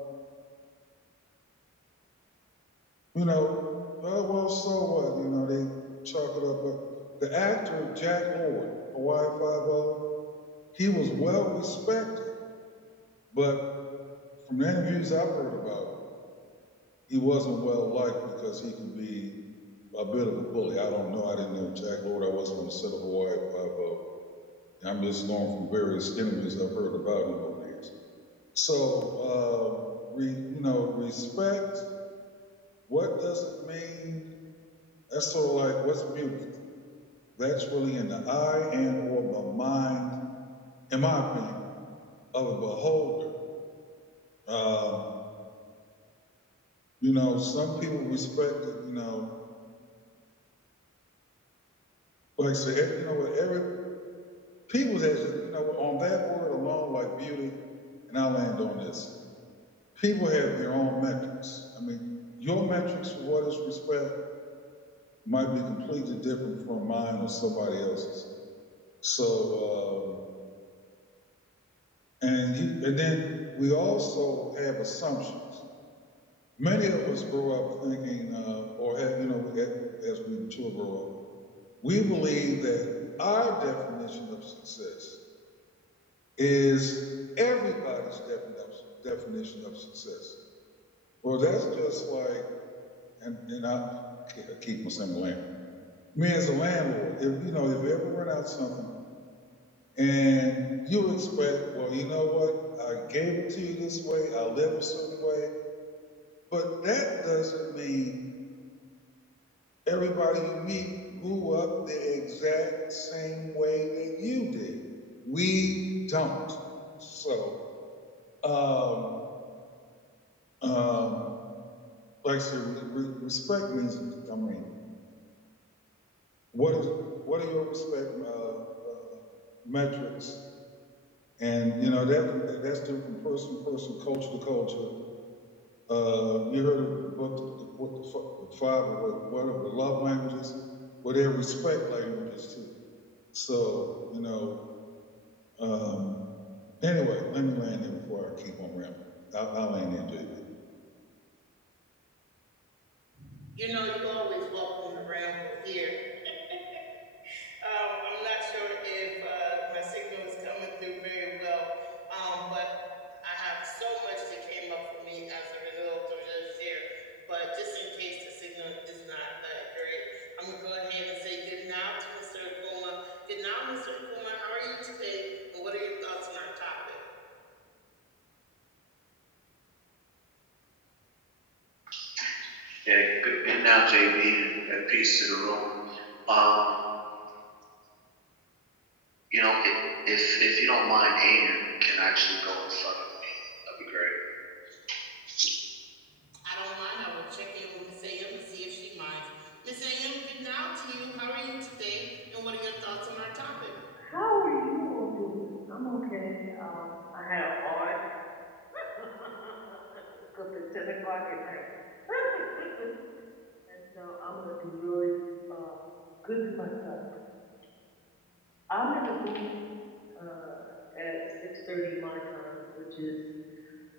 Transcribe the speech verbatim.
you know, well, well, so what? You know, they chalk it up. But the actor Jack Lord, Hawaii Five-O, he was well respected, but from the interviews I've heard about him, he wasn't well liked because he can be a bit of a bully. I don't know. I didn't know Jack Lord. I wasn't on the set of Hawaii Five-O. I'm just going from various interviews I've heard about him over the years. So, uh, re, you know, respect, what does it mean? That's sort of like, what's beautiful? That's really in the eye and or the mind, in my opinion, of a beholder. Uh, you know, some people respect it, you know, like I said, you know, with every, people that, you know, on that word alone, like beauty, and I'll land on this, people have their own metrics. I mean, your metrics for what is respect might be completely different from mine or somebody else's. So, uh, and, you, and then we also have assumptions. Many of us grow up thinking, uh, or have, you know, as we mature grow up, we believe that our definition of success is everybody's definition of success. Well, that's just like, and, and I, I keep my same land. Me as a landlord, if you know, if you ever rent out something and you expect, well, you know what, I gave it to you this way, I live a certain way, but that doesn't mean everybody you meet grew up the exact same way that you did. We don't. So, um, um, like I said, re respect means, I mean, what is what are your respect uh, uh, metrics? And you know that that's different from person to person, culture to culture. Uh, you heard of the book, what the, the five or whatever, the love languages, well, they're respect languages too. So, you know, um, anyway, let me land there before I keep on rambling. I'll, I'll land there, J B. You know, you always welcome the ramble here. um, I'm not sure if uh, my signal is coming through very well, um, but I have so much that came up for me as a result of just share. But just in case the signal is not that great, I'm going to go ahead and say good now to Mister Akuma. Good now, Mister Akuma. How are you today? And what are your thoughts on our topic? Yeah, good, good now, J B, and peace to the room. Um, you know, if, if if you don't mind, Aiden can actually go in front of me. That'd be great. I don't mind. I will check in with Miss A M to see if she minds. Miss A M, good now to you. How are you today? And what are your thoughts on our topic? How are you? I'm okay. Um, I had a hard because it's ten o'clock at night. And so I'm going to be really uh, good to myself. I'm in the booth uh, at six thirty my time, which is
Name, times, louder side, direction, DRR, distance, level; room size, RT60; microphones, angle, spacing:
voice 1, 3.1-3.5 4.0-5.7 6.0-6.7 7.2-8.7 8.9-10.0 10.7-12.3 13.3-13.6 14.5-15.9 17.1-19.3 19.9-24.0 24.8-27.8 28.6-29.8 30.1-31.8 32.9-34.3 35.1-36.4 37.4-40.2 40.9-41.6 42.3-43.3 44.5-45.1 47.0-49.2 52.4-53.6 54.7-57.5 58.1-59.1 60.0-61.1 61.4-62.0 62.4-64.1 65.3-68.2 69.0-70.2 72.2-73.2 73.5-75.3 76.6-79.7 80.0-81.1 81.8-82.9 83.2-85.2 86.4-87.0 87.4-88.7 89.0-90.3 91.2-92.4 93.2-93.8 94.4-95.4 96.1-98.9 100.0-105.5 106.5-108.2 109.9-114.8 115.2-115.8 116.1-116.3 117.0-117.5 118.4-119.1 120.6-121.2 122.2-124.7 126.5-126.9 127.2-129.2 129.6-130.4 131.4-134.9 135.9-137.5 137.8-138.2 138.5-140.5 141.0-142.7 143.3-144.5 145.6-146.2 146.8-148.9 149.3-150.4, left 1 dB, 35° left, 3 dB, 1.3 m, -29 dB
voice 2, 153.2-155.9 156.2-156.6 157.2-162.7 163.2-175.2 175.5-177.0 196.4-203.8, right 2 dB, 70° right, -3 dB, 3.7 m, -36 dB
voice 3, 181.9-186.7 189.3-189.7 190.1-193.6 193.9-194.1 194.9-195.0 195.3-195.5, right 3 dB, 40° right, -5 dB, 2.3 m, -25 dB
voice 4, 204.0-208.2 208.7-211.6 212.1-212.9 213.7-215.1 215.5-215.7 216.2-217.0 218.7-219.6 220.2-221.2 221.7-223.1, equal, 15° left, -4 dB, 4.3 m, -34 dB
27.0 x 13.0 x 2.5 m, 2.1 s
head